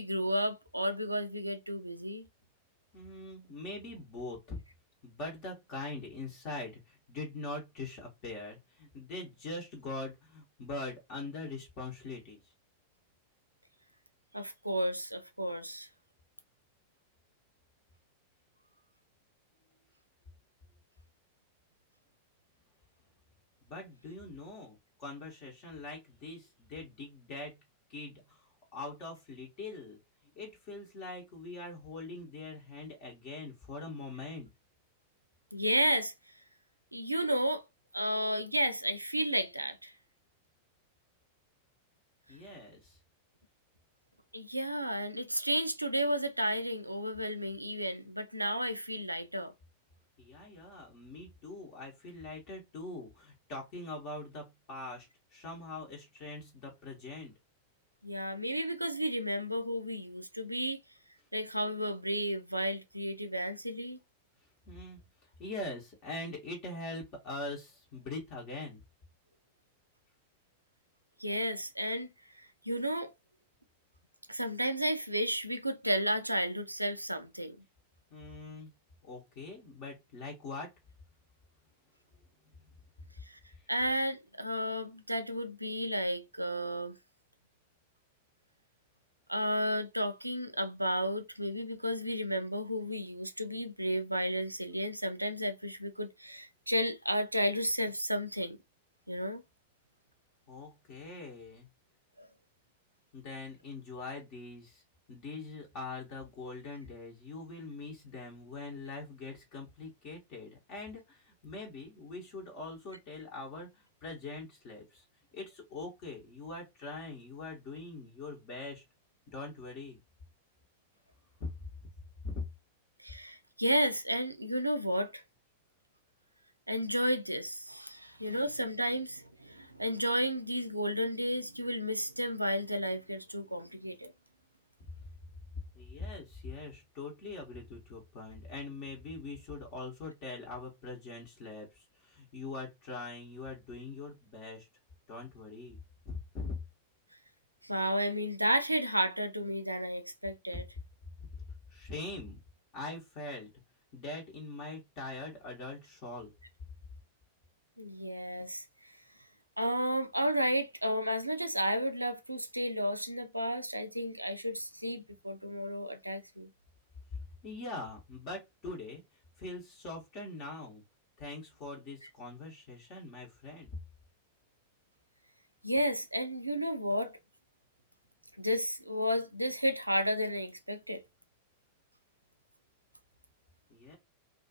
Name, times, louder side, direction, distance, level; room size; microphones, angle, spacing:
voice 1, 0.0-2.3 14.3-15.9 35.5-36.1 36.9-37.6 37.9-39.9 44.3-49.5 58.0-60.8 61.3-64.0 71.2-72.1 72.4-73.1 74.3-77.6 83.3-83.4 83.7-86.9 89.3-98.6 99.1-99.4 102.2-102.3 123.0-125.2 126.7-134.1 147.6-150.7 157.8-158.6 159.6-166.5 175.6-177.2 178.4-181.0, equal, 85° right, 0.3 m, -32 dB
voice 2, 2.9-4.6 5.0-12.4 23.7-27.6 27.9-28.5 28.7-30.0 30.3-34.5 42.3-43.0 50.2-57.3 64.7-65.0 65.4-68.8 78.1-78.7 79.0-80.7 100.5-101.7 103.1-104.8 105.1-115.0 115.3-118.8 119.3-120.0 121.4-121.5 122.2-122.4 135.7-144.7 145.1-145.8 146.0-146.6 151.7-152.4 152.7-153.5 153.9-156.3 167.4-169.0 169.4-170.8 171.2-173.7 183.7-184.0, left 2 dB, 40° left, 0.9 m, -43 dB
2.4 x 2.4 x 2.7 m
figure-of-eight pair, 90°, 0 cm